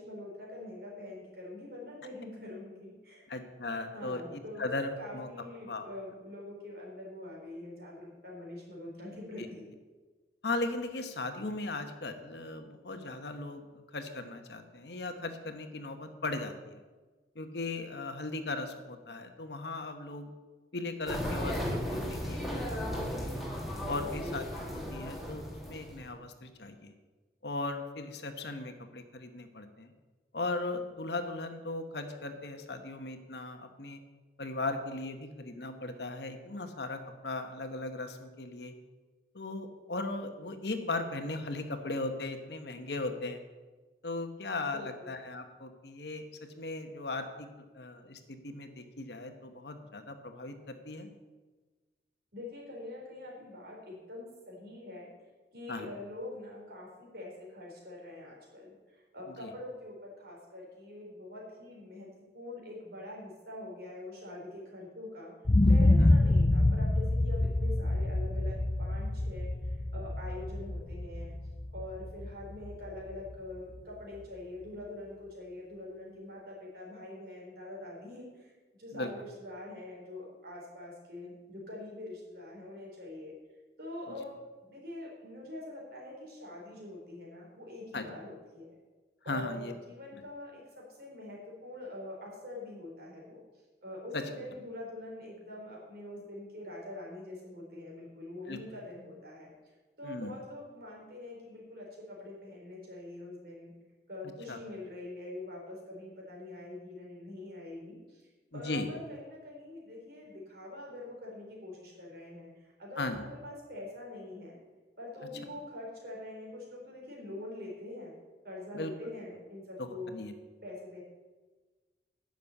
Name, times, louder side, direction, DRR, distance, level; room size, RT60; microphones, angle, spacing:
voice 1, 0.0-3.3 3.9-9.7 24.0-24.3 44.6-45.1 52.3-55.1 55.5-62.1 62.3-65.3 65.7-71.3 71.7-83.3 83.8-88.7 89.2-93.4 93.8-99.5 100.0-103.7 104.1-108.3 108.5-114.6 115.0-118.1 118.4-120.2 120.6-121.0, left 1 dB, 60° right, -2 dB, 4.3 m, -44 dB
voice 2, 3.3-5.3 5.6-5.9 9.4-9.5 10.4-16.8 17.3-20.3 20.7-23.4 23.9-26.9 27.4-29.9 30.3-34.0 34.4-38.7 39.3-43.4 44.0-46.3 46.6-47.5 47.7-51.1 55.7-55.9 59.4-59.5 66.0-66.1 78.9-79.1 87.9-88.1 89.3-89.7 94.1-94.2 98.5-98.6 100.0-100.3 104.5-104.6 108.5-108.9 113.0-113.2 118.7-118.9 119.8-120.3, left 2 dB, 70° left, 7 dB, 1.2 m, -37 dB
sound 1, 21.1-26.1, equal, ahead, 1.9 m, -35 dB
sound 2, 65.4-73.3 73.8-73.9, left 2 dB, 25° left, 0.5 m, -27 dB
10.5 x 6.6 x 8.6 m, 1.3 s
head